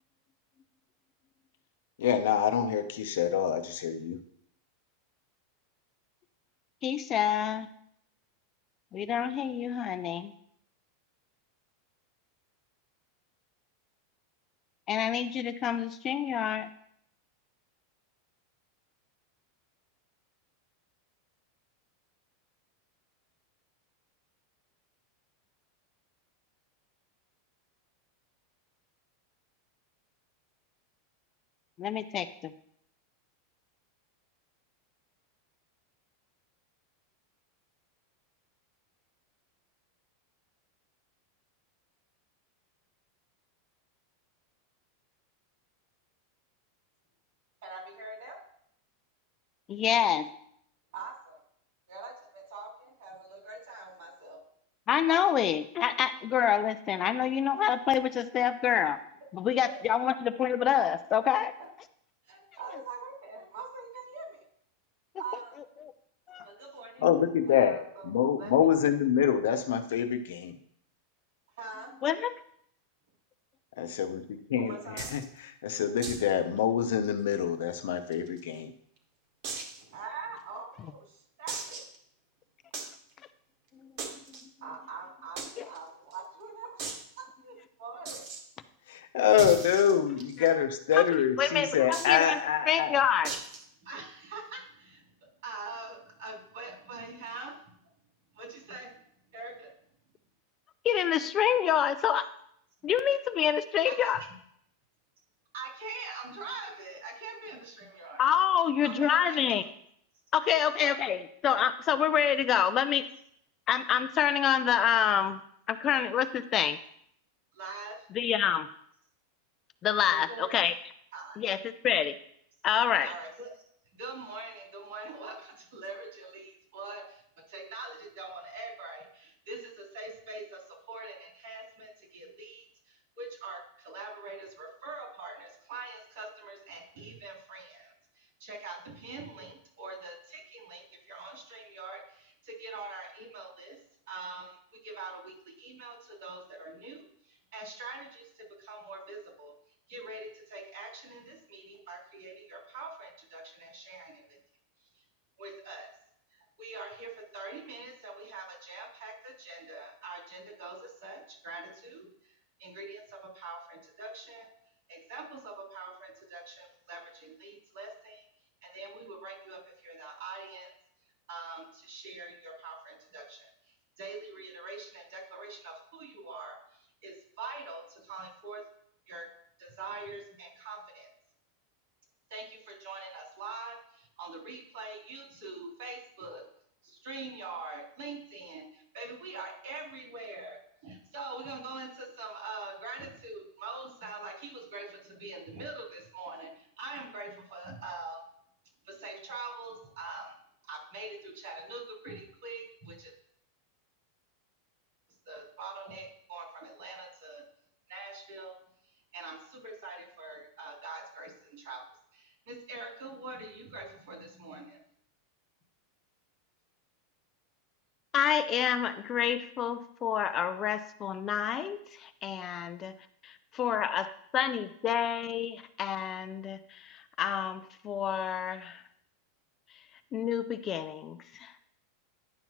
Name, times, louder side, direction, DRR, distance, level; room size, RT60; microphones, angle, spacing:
voice 1, 2.0-4.2 67.0-70.6 73.8-78.7 88.9-93.0, left 9 dB, 80° left, 9 dB, 0.7 m, -26 dB
voice 2, 6.8-7.7 8.9-10.3 14.9-16.7 31.8-32.5 49.7-50.3 54.9-59.0 59.3-61.5 65.8-65.9 66.3-66.5 72.0-72.3 83.8-84.4 85.6-85.7 91.0-91.1 91.4-92.4 92.7-93.3 100.8-102.3 102.8-104.2 108.2-109.6 110.3-113.0 113.7-115.4 115.7-116.8 118.1-118.7 119.8-120.7 121.4-121.6 121.8-122.2 122.6-123.1 218.1-223.0 223.2-228.8 230.1-231.5, left 9 dB, 30° left, 12 dB, 0.5 m, -28 dB
voice 3, 47.6-48.4 50.9-51.4 51.9-54.4 55.1-55.2 59.6-60.1 61.6-61.7 62.3-64.4 65.2-65.6 66.4-67.0 67.5-68.1 68.4-68.5 71.6-71.9 74.6-75.1 79.8-81.9 84.6-86.9 87.2-88.2 93.8-95.0 95.4-97.6 98.4-99.0 99.3-99.7 103.9-104.3 105.5-108.3 108.8-109.6 110.8-111.0 117.5-118.1 120.0-120.5 121.1-121.4 123.0-123.5 124.0-127.2 127.5-130.6 130.9-143.8 144.1-149.5 149.9-154.4 155.4-155.9 156.6-162.1 162.6-164.5 164.9-168.2 168.6-170.7 171.3-173.5 174.0-176.6 177.0-178.6 179.1-179.3 179.6-181.1 182.3-186.4 186.8-198.2 198.9-200.3 200.7-203.1 205.3-207.4 207.9-208.5 209.1-211.8 212.1-214.8, right 3 dB, 75° right, -3 dB, 3.5 m, -44 dB
sound 1, 75.0-75.2 76.0-76.3 76.6-76.7 77.0-77.1 77.8-78.6 79.4-79.8 80.4-80.5 81.5-82.0 82.7-82.9 84.0-84.4 85.4-85.5 85.7-85.8 86.1-86.2 86.8-87.0 88.0-88.4 89.4-90.5 91.9-92.2 93.2-93.6, right 4 dB, 55° right, 1.7 m, -37 dB
10.5 x 5.6 x 3.0 m, 0.67 s
supercardioid pair, 135°, 0 cm